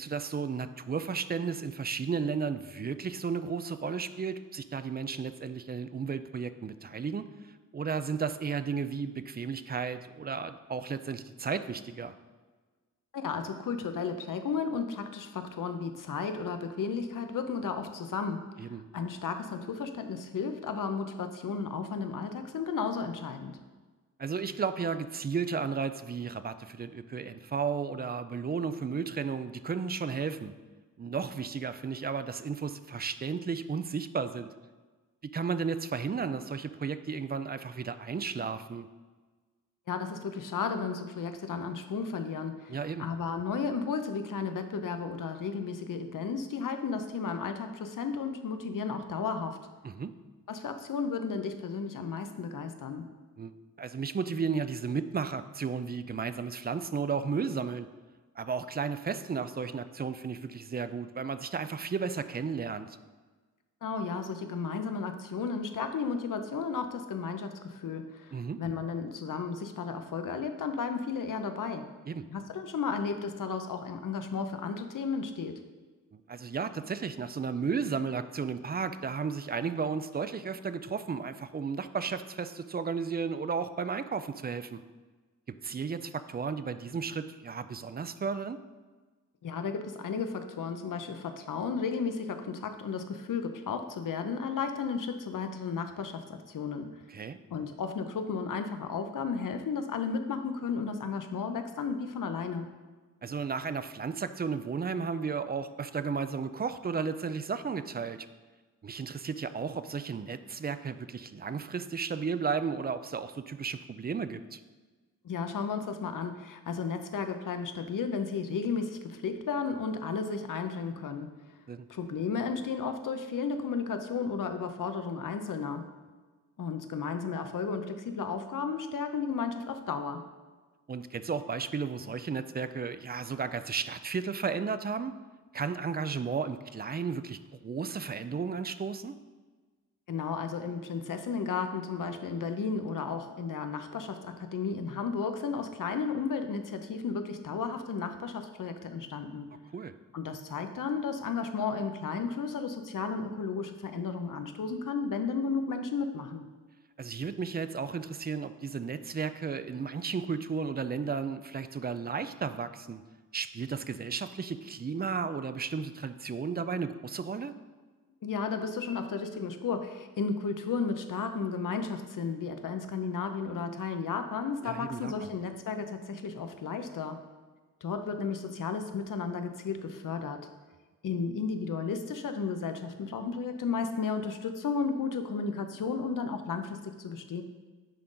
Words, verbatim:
Du, dass so Naturverständnis in verschiedenen Ländern wirklich so eine große Rolle spielt, ob sich da die Menschen letztendlich an den Umweltprojekten beteiligen? Oder sind das eher Dinge wie Bequemlichkeit oder auch letztendlich die Zeit wichtiger? Naja, also kulturelle Prägungen und praktische Faktoren wie Zeit oder Bequemlichkeit wirken da oft zusammen. Eben. Ein starkes Naturverständnis hilft, aber Motivation und Aufwand im Alltag sind genauso entscheidend. Also ich glaube ja, gezielte Anreize wie Rabatte für den Ö P N V oder Belohnung für Mülltrennung, die können schon helfen. Noch wichtiger finde ich aber, dass Infos verständlich und sichtbar sind. Wie kann man denn jetzt verhindern, dass solche Projekte irgendwann einfach wieder einschlafen? Ja, das ist wirklich schade, wenn so Projekte dann an Schwung verlieren. Ja, eben. Aber neue Impulse wie kleine Wettbewerbe oder regelmäßige Events, die halten das Thema im Alltag präsent und motivieren auch dauerhaft. Mhm. Was für Aktionen würden denn dich persönlich am meisten begeistern? Hm. Also mich motivieren ja diese Mitmachaktionen wie gemeinsames Pflanzen oder auch Müll sammeln. Aber auch kleine Feste nach solchen Aktionen finde ich wirklich sehr gut, weil man sich da einfach viel besser kennenlernt. Genau, ja, solche gemeinsamen Aktionen stärken die Motivation und auch das Gemeinschaftsgefühl. Wenn Mhm. man dann zusammen sichtbare Erfolge erlebt, dann bleiben viele eher dabei. Eben. Hast du denn schon mal erlebt, dass daraus auch ein Engagement für andere Themen entsteht? Also ja, tatsächlich, nach so einer Müllsammelaktion im Park, da haben sich einige bei uns deutlich öfter getroffen, einfach um Nachbarschaftsfeste zu organisieren oder auch beim Einkaufen zu helfen. Gibt es hier jetzt Faktoren, die bei diesem Schritt ja besonders fördern? Ja, da gibt es einige Faktoren, zum Beispiel Vertrauen, regelmäßiger Kontakt und das Gefühl, gebraucht zu werden, erleichtern den Schritt zu weiteren Nachbarschaftsaktionen. Okay. Und offene Gruppen und einfache Aufgaben helfen, dass alle mitmachen können und das Engagement wächst dann wie von alleine. Also nach einer Pflanzaktion im Wohnheim haben wir auch öfter gemeinsam gekocht oder letztendlich Sachen geteilt. Mich interessiert ja auch, ob solche Netzwerke wirklich langfristig stabil bleiben oder ob es da auch so typische Probleme gibt. Ja, schauen wir uns das mal an. Also Netzwerke bleiben stabil, wenn sie regelmäßig gepflegt werden und alle sich einbringen können. Probleme entstehen oft durch fehlende Kommunikation oder Überforderung Einzelner. Und gemeinsame Erfolge und flexible Aufgaben stärken die Gemeinschaft auf Dauer. Und kennst du auch Beispiele, wo solche Netzwerke ja sogar ganze Stadtviertel verändert haben? Kann Engagement im Kleinen wirklich große Veränderungen anstoßen? Genau, also im Prinzessinnengarten zum Beispiel in Berlin oder auch in der Nachbarschaftsakademie in Hamburg sind aus kleinen Umweltinitiativen wirklich dauerhafte Nachbarschaftsprojekte entstanden. Ah, cool. Und das zeigt dann, dass Engagement im Kleinen größere soziale und ökologische Veränderungen anstoßen kann, wenn denn genug Menschen mitmachen. Also hier würde mich ja jetzt auch interessieren, ob diese Netzwerke in manchen Kulturen oder Ländern vielleicht sogar leichter wachsen. Spielt das gesellschaftliche Klima oder bestimmte Traditionen dabei eine große Rolle? Ja, da bist du schon auf der richtigen Spur. In Kulturen mit starkem Gemeinschaftssinn, wie etwa in Skandinavien oder Teilen Japans, da Ja, eben, wachsen solche ja. Netzwerke tatsächlich oft leichter. Dort wird nämlich soziales Miteinander gezielt gefördert. In individualistischeren Gesellschaften brauchen Projekte meist mehr Unterstützung und gute Kommunikation, um dann auch langfristig zu bestehen.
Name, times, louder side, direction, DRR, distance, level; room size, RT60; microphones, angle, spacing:
voice 1, 0.0-7.3 7.7-12.1 18.6-18.9 24.2-30.5 31.0-34.5 35.3-38.9 42.7-43.1 49.8-50.1 53.4-53.5 53.8-57.9 58.4-63.0 68.3-68.6 72.1-72.2 76.1-84.8 85.6-88.6 97.1-97.4 103.2-108.3 108.8-114.6 121.7-121.9 130.9-135.1 135.5-139.1 149.7-149.9 157.0-163.0 163.3-167.5 174.6-175.3, right 5 dB, 30° right, 12 dB, 0.3 m, -34 dB
voice 2, 13.1-23.6 39.9-49.6 50.5-53.1 63.8-71.9 72.3-75.5 89.4-96.9 97.5-102.7 115.2-121.3 121.9-125.9 126.6-130.2 140.1-149.5 150.1-156.4 168.2-177.2 177.8-180.4 181.0-187.4, left 5 dB, 70° left, 8 dB, 0.7 m, -33 dB
10.0 x 3.9 x 3.8 m, 1.3 s
cardioid pair, 75°, 33 cm